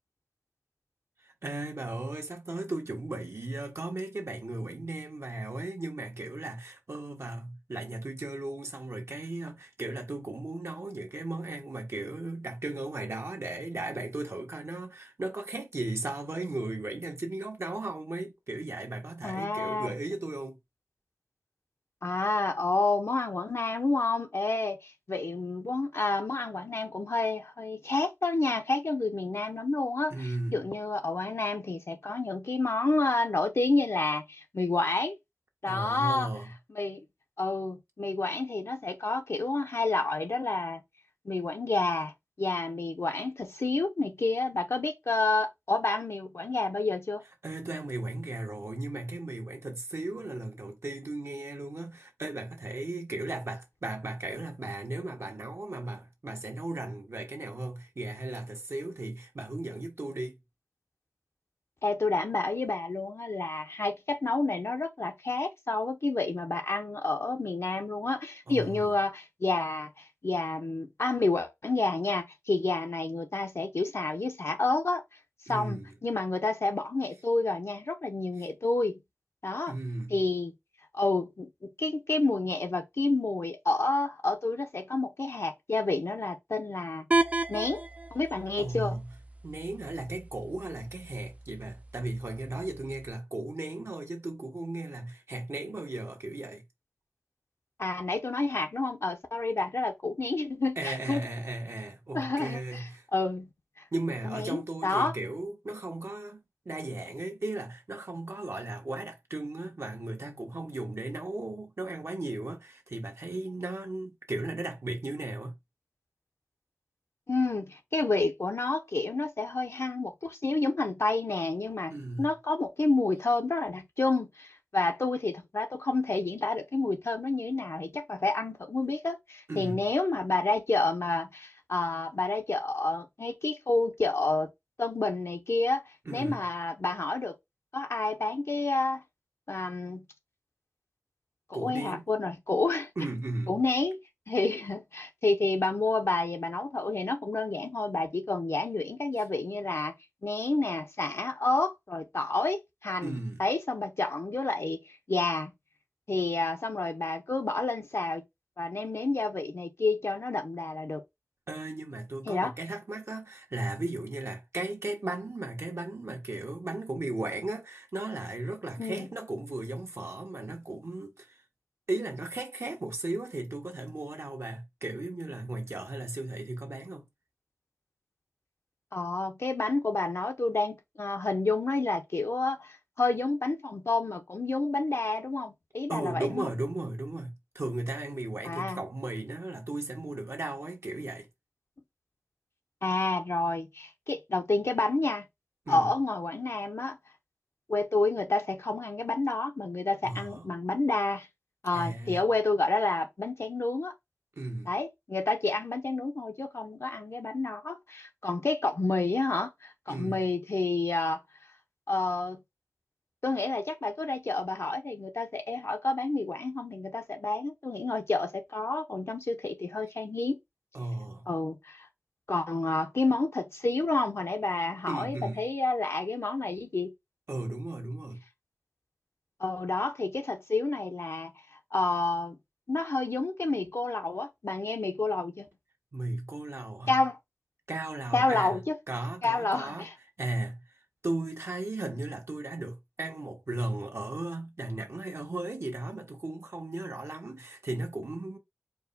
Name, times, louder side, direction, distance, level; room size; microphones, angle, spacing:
voice 1, 1.2-20.6 30.1-30.6 35.6-36.5 47.4-60.4 68.5-68.9 75.5-75.9 79.7-80.2 88.6-89.1 89.4-96.6 100.8-103.0 103.9-115.5 121.9-122.3 129.5-129.8 136.0-136.4 141.5-142.1 143.0-143.6 153.0-153.4 161.5-171.4 171.9-177.1 185.9-191.3 195.7-195.9 200.0-200.5 201.7-202.2 204.4-204.7 209.9-210.2 220.7-221.3 224.9-225.4 227.3-228.2 235.9-237.0 237.7-238.6 238.9-239.9 240.2-240.6 241.0-248.4, right 2 dB, 70° right, 1.2 m, -36 dB
voice 2, 19.2-19.9 22.0-35.1 35.6-36.3 36.7-37.0 37.4-40.8 41.2-42.1 42.4-47.2 61.8-75.0 75.5-79.0 79.4-79.7 80.1-80.5 80.9-81.5 81.8-87.1 87.5-87.8 88.1-89.0 97.8-101.2 102.1-103.5 104.2-105.1 117.3-121.9 122.2-134.5 134.8-135.8 136.1-137.3 137.7-139.0 139.5-140.0 141.5-142.9 143.5-144.0 144.3-149.9 150.2-155.5 156.1-158.2 158.6-161.0 162.3-162.5 168.8-169.1 178.9-186.5 188.4-188.8 192.8-195.2 195.7-197.0 197.7-201.3 201.6-203.9 204.7-211.2 211.9-212.4 213.2-220.4 221.3-221.9 222.3-226.9 229.4-231.3 231.7-232.4 232.7-235.5 236.9-237.2 238.1-238.8 239.2-239.9, left 3 dB, 70° left, 0.7 m, -29 dB
Sylenth Beep, 87.1-93.1, right 2 dB, 30° right, 0.3 m, -34 dB
4.5 x 2.2 x 4.1 m
wide cardioid pair, 55°, 5 cm